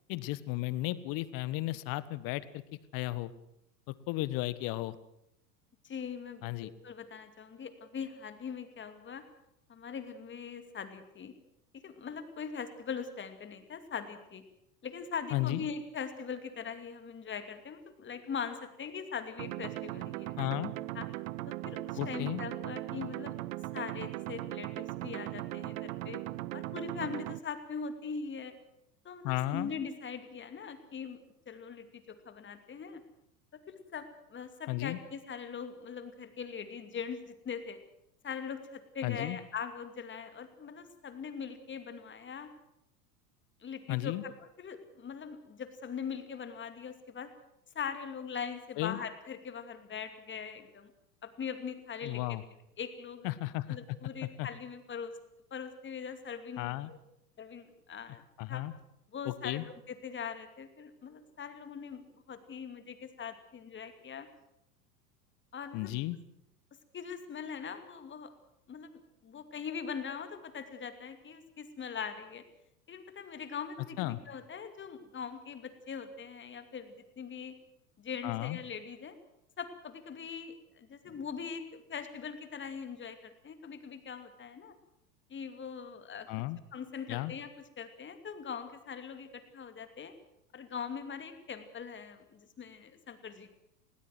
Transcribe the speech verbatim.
कि जिस मोमेंट ने पूरी फैमिली ने साथ में बैठ कर के खाया हो और खूब एन्जॉय किया हो। जी, मैं हाँ जी, बिल्कुल बताना चाहूँगी। अभी हाल ही में क्या हुआ, हमारे घर में शादी थी, ठीक है? मतलब कोई फेस्टिवल उस टाइम पे नहीं था, शादी थी। लेकिन शादी हाँ को जी, भी एक फेस्टिवल की तरह ही हम एन्जॉय करते हैं, मतलब लाइक मान सकते हैं कि शादी भी एक फेस्टिवल ही है। हाँ, हाँ, तो फिर उस टाइम ओके, क्या हुआ कि मतलब सारे जैसे रिलेटिव्स भी आ जाते हैं घर पे और पूरी फैमिली तो साथ में होती ही है। तो बस हाँ, हमने डिसाइड किया ना कि चलो लिट्टी-चोखा बनाते हैं। तो फिर सब अ, सब हाँ क्या जी, किए सारे लोग मतलब घर के लेडीज़, जेंट्स जितने थे, सारे लोग छत पे हाँ जी, गए, आग-वाग जलाए और फिर मतलब सबने मिलके बनवाया हाँ जी, लिट्टी-चोखा को फिर मतलब जब सबने मिलके बनवा दिया उसके बाद सारे लोग लाइन से फिर? बाहर घर के बाहर बैठ गए एकदम, अपनी-अपनी थाली लेके वॉव! फिर एक लोग मतलब पूरी थाली में परोस परोसते हुए जब सर्विंग हाँ, सर्विंग अ, हाँ, था, हाँ, वो ओके, सारे लोग देते जा रहे थे। फिर मतलब सारे लोगों ने बहुत ही मज़े के साथ एन्जॉय किया। और मतलब जी, उस उसकी जो स्मेल है ना वो वो मतलब वो कहीं भी बन रहा हो तो पता चल जाता है कि उसकी स्मेल आ रही है। लेकिन पता है मेरे गाँव में अच्छा, कभी-कभी क्या होता है जो गाँव के बच्चे होते हैं या फिर जितनी भी जेंट्स हैं हाँ, या लेडीज़ हैं, सब कभी-कभी जैसे वो भी एक फेस्टिवल की तरह ही एन्जॉय करते हैं। कभी-कभी क्या होता है ना कि वो अ, हाँ, कुछ फंक्शन क्या? करते हैं या कुछ करते हैं तो गाँव के सारे लोग इकट्ठा हो जाते हैं और गाँव में हमारे एक टेम्पल है जिसमें शंकर जी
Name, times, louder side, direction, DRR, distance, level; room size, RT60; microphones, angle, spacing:
voice 1, 0.1-2.6 2.9-3.3 4.1-5.0 6.4-6.7 15.3-15.6 20.4-20.7 22.0-22.4 29.2-29.7 34.7-35.0 39.0-39.4 43.9-44.2 48.8-49.0 52.0-52.4 53.2-53.6 54.4-54.5 56.6-56.9 58.4-58.7 59.2-59.6 65.7-66.2 74.0-74.2 78.2-78.6 86.3-86.6 87.1-87.3, left 17 dB, 40° left, 17 dB, 1.4 m, -34 dB
voice 2, 5.8-9.2 9.7-11.3 11.7-14.4 14.8-20.3 20.9-21.1 21.6-23.4 23.7-26.2 26.5-28.5 29.0-31.2 31.5-33.0 33.5-33.6 33.9-37.8 38.2-42.5 43.6-47.3 47.7-50.9 51.2-52.2 52.8-53.3 53.7-55.1 55.5-57.0 57.4-58.2 58.5-58.6 59.1-62.0 62.3-64.3 65.5-65.9 66.9-68.3 68.7-72.4 72.9-77.6 78.0-79.2 79.6-84.7 85.3-86.3 86.7-90.1 90.5-93.5, left 6 dB, 25° left, 9 dB, 2.6 m, -41 dB
sound 1, 19.4-27.4, right 18 dB, 55° right, 0.7 m, -39 dB
20.0 x 18.5 x 7.9 m, 0.80 s
figure-of-eight pair, 90°, 49 cm